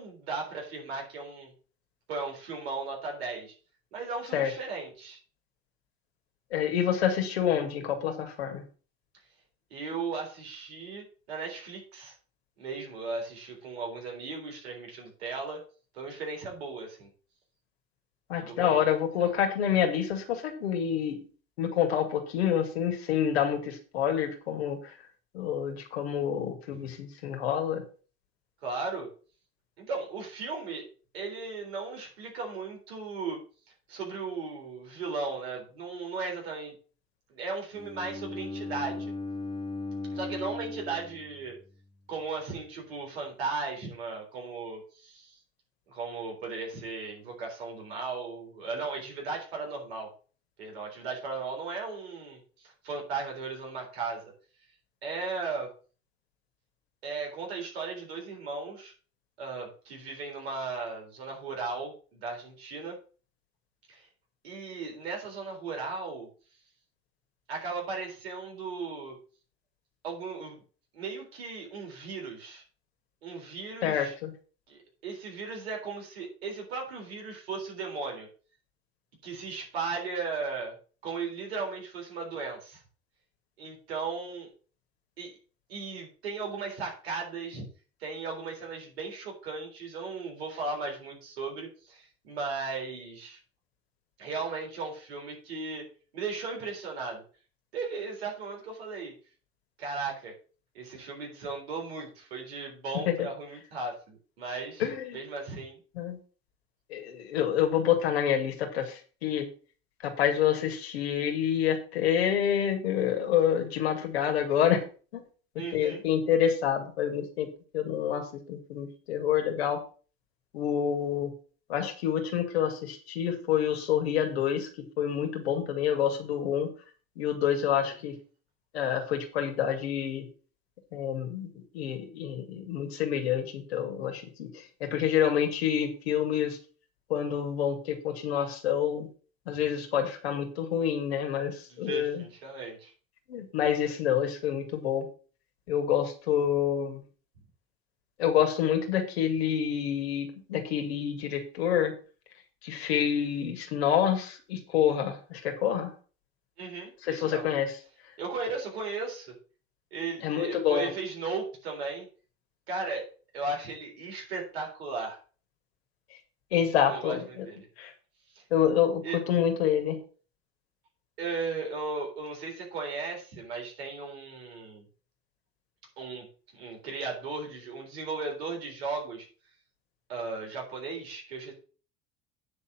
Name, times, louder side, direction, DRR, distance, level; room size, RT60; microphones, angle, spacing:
voice 1, 0.0-1.5 2.1-3.5 3.9-5.2 9.7-12.1 12.6-15.6 15.9-17.1 18.4-18.9 19.2-19.3 26.7-26.8 28.6-29.1 29.8-30.8 31.1-33.4 33.9-36.8 37.3-39.1 40.1-41.6 42.1-45.4 45.9-50.1 50.6-54.3 55.0-55.7 57.0-58.9 59.4-63.0 63.9-64.1 64.4-66.3 67.5-69.2 70.0-70.6 70.9-72.6 73.2-74.2 74.7-78.3 79.2-80.7 81.0-82.8 83.6-84.5 85.2-85.3 85.7-87.7 88.0-93.4 94.2-95.9 96.1-97.2 97.7-99.1 99.8-100.3 100.7-104.9 105.1-105.8 115.6-116.0 127.8-127.9 141.7-142.9 156.6-157.5 158.2-159.4 159.9-162.1 162.7-163.1 163.3-165.2 166.9-167.7 169.0-169.2 171.2-174.8 176.0-176.3 176.5-179.3 180.1-181.5, right 4 dB, 90° right, 1 dB, 3.8 m, -36 dB
voice 2, 6.5-8.6 18.3-21.2 21.6-24.9 25.3-27.8 73.8-74.3 103.1-103.2 104.8-105.2 106.0-106.2 106.9-109.5 110.0-114.8 115.1-115.2 115.7-117.5 117.7-119.8 120.5-121.3 121.7-126.7 127.2-128.2 128.7-130.3 130.9-136.6 137.1-139.1 139.5-142.2 143.3-145.1 145.7-147.0 148.2-151.9 152.6-155.9 157.0-157.7 160.2-160.9 166.5-167.5 167.8-167.9 168.5-170.0, left 9 dB, 90° left, 4 dB, 2.3 m, -28 dB
Bowed string instrument, 37.7-41.8, left 3 dB, 15° left, 1.1 m, -38 dB
9.5 x 4.4 x 7.2 m, 0.38 s
hypercardioid pair, 75°, 31 cm